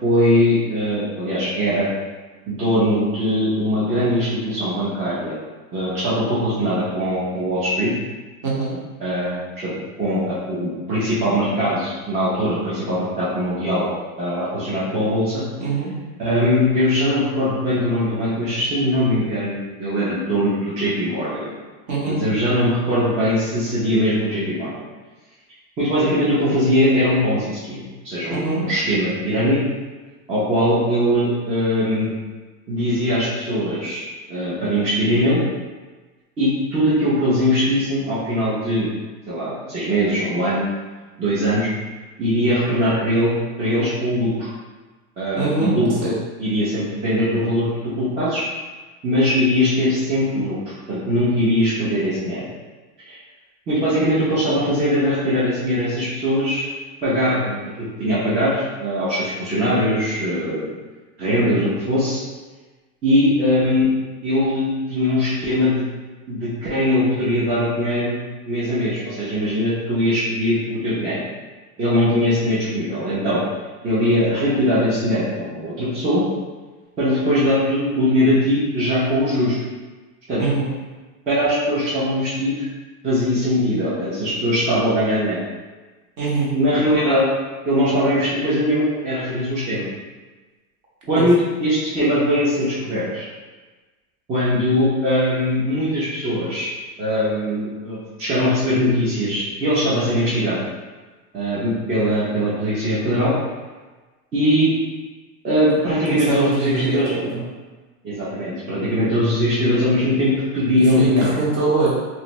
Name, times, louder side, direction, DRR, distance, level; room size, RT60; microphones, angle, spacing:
voice 1, 0.0-1.9 2.5-5.4 5.7-7.9 9.0-13.9 14.2-15.4 16.2-21.5 22.0-24.7 25.8-29.6 30.3-32.1 32.7-34.0 34.3-35.4 36.4-38.9 39.3-40.7 41.2-41.7 42.2-44.5 45.2-46.1 46.4-48.4 49.0-50.6 50.9-52.4 53.1-53.2 53.7-56.6 57.0-60.7 61.2-62.2 63.0-63.9 64.2-65.8 66.3-68.2 68.5-71.2 71.8-73.4 73.8-76.2 77.0-79.6 80.3-80.5 81.3-82.5 83.0-85.4 86.5-87.3 87.6-89.8 91.1-93.2 94.3-96.7 97.0-100.6 101.3-103.3 104.3-104.7 105.4-107.1 108.0-111.3, equal, 15° right, -11 dB, 0.4 m, -21 dB
voice 2, 8.4-8.8 15.6-15.9 21.9-22.2 28.3-28.6 45.3-45.8 46.0-46.2 80.4-80.7 86.2-86.5 91.1-91.3 106.1-107.4 110.7-111.9, right 3 dB, 40° right, -6 dB, 1.0 m, -23 dB
2.6 x 2.0 x 2.9 m, 1.3 s
supercardioid pair, 140°, 41 cm